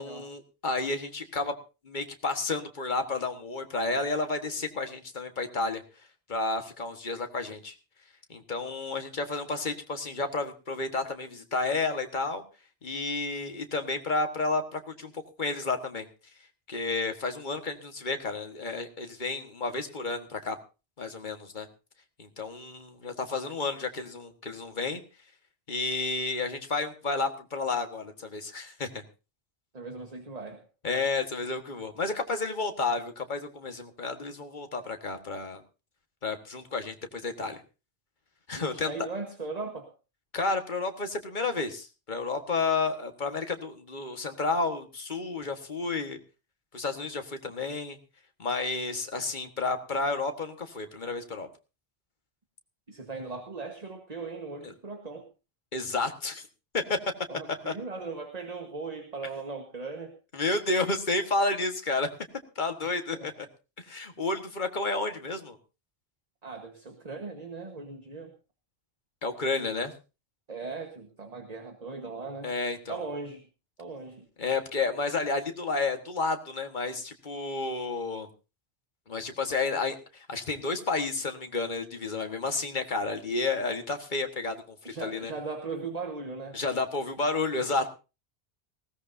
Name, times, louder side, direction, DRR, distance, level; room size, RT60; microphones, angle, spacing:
voice 1, 0.0-1.5 1.8-5.8 6.3-7.7 8.3-12.4 12.8-16.1 16.7-20.6 21.0-21.7 22.2-25.0 25.7-29.0 30.8-35.6 36.2-37.6 38.5-38.9 40.3-46.2 46.7-48.0 48.4-51.5 55.7-56.4 56.7-57.0 57.6-57.7 60.3-62.1 62.5-63.5 63.8-65.6 69.2-69.9 72.4-73.0 74.4-78.3 79.1-85.3 86.5-87.9, left 3 dB, 50° left, 6 dB, 1.7 m, -31 dB
voice 2, 29.7-30.7 38.6-39.9 52.9-55.3 57.3-60.2 63.1-63.3 66.4-68.3 70.5-72.5 72.9-73.5 73.8-74.3 84.8-86.6, right 4 dB, 40° right, 5 dB, 1.5 m, -38 dB
19.5 x 17.0 x 2.7 m, 0.31 s
omnidirectional pair, 1.0 m